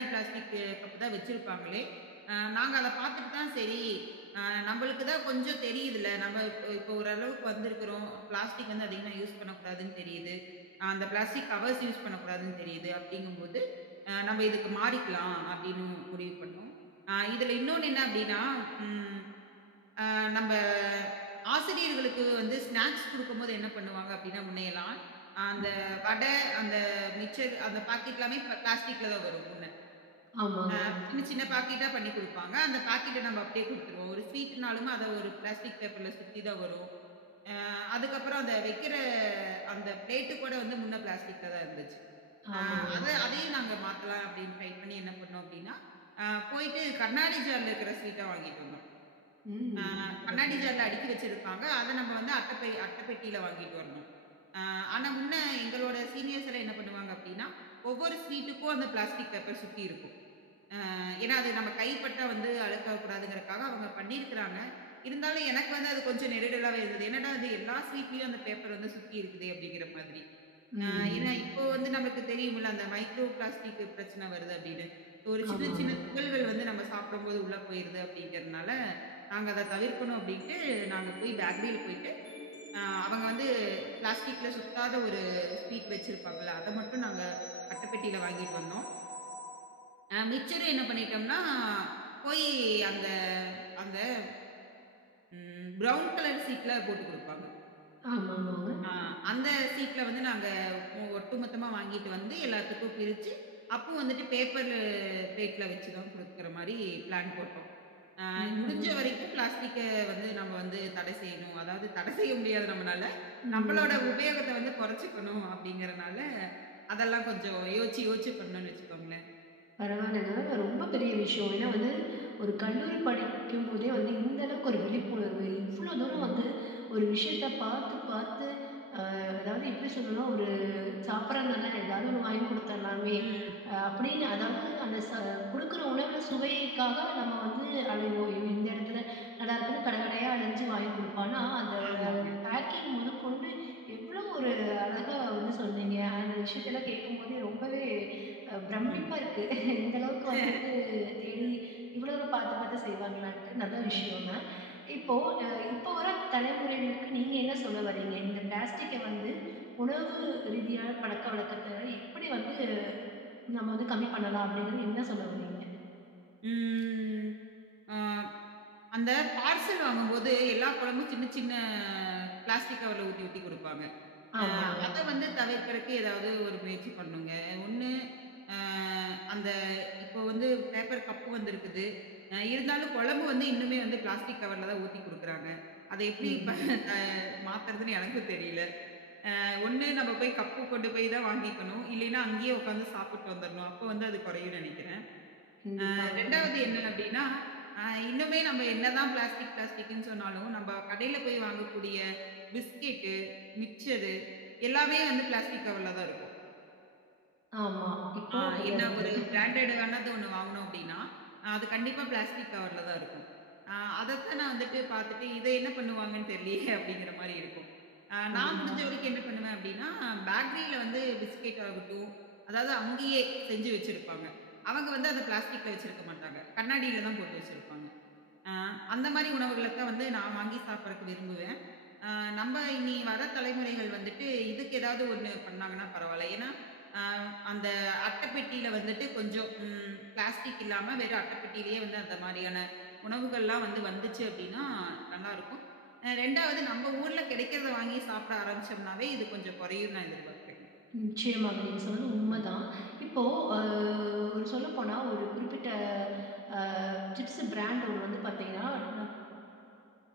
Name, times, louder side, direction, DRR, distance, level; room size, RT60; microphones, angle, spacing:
voice 1, 0.0-1.9 2.3-4.0 4.3-10.4 10.8-13.7 14.1-16.7 17.1-19.3 20.0-21.1 21.4-25.0 25.3-29.7 30.7-36.9 37.4-41.9 42.5-45.8 46.2-48.8 49.8-54.0 54.5-57.5 57.8-60.0 60.7-64.7 65.0-70.2 70.8-74.9 75.2-79.0 79.3-82.1 82.7-87.4 87.7-88.9 90.1-91.9 92.2-94.3 95.3-97.5 98.8-103.4 103.7-107.6 108.2-113.2 113.5-116.5 116.9-119.2 126.1-126.5 133.1-133.5 141.8-142.3 146.6-146.7 148.8-149.1 150.2-150.6 153.9-154.0 166.4-167.4 167.9-168.3 168.9-173.9 174.4-178.1 178.5-182.0 182.3-185.6 185.9-188.7 189.2-195.0 195.8-197.4 197.7-202.2 202.5-204.2 204.6-206.2 208.3-211.1 211.4-213.2 213.7-217.6 218.1-222.1 222.5-224.3 224.6-227.9 228.4-231.6 232.0-236.6 236.9-242.7 243.0-245.6 246.0-250.3 252.3-252.4, right 4 dB, 60° right, 4 dB, 0.7 m, -34 dB
voice 2, 30.3-30.9 42.4-43.1 49.4-50.6 70.7-71.2 75.4-75.9 98.0-98.8 108.4-108.9 113.4-114.0 119.8-163.0 163.5-165.7 174.3-174.9 186.2-186.5 195.6-196.5 207.5-209.4 218.3-218.8 250.9-259.1, right 1 dB, 15° right, -4 dB, 2.2 m, -34 dB
sound 1, 79.6-89.6, equal, 15° left, 3.9 m, -45 dB
22.0 x 8.6 x 6.7 m, 2.8 s
head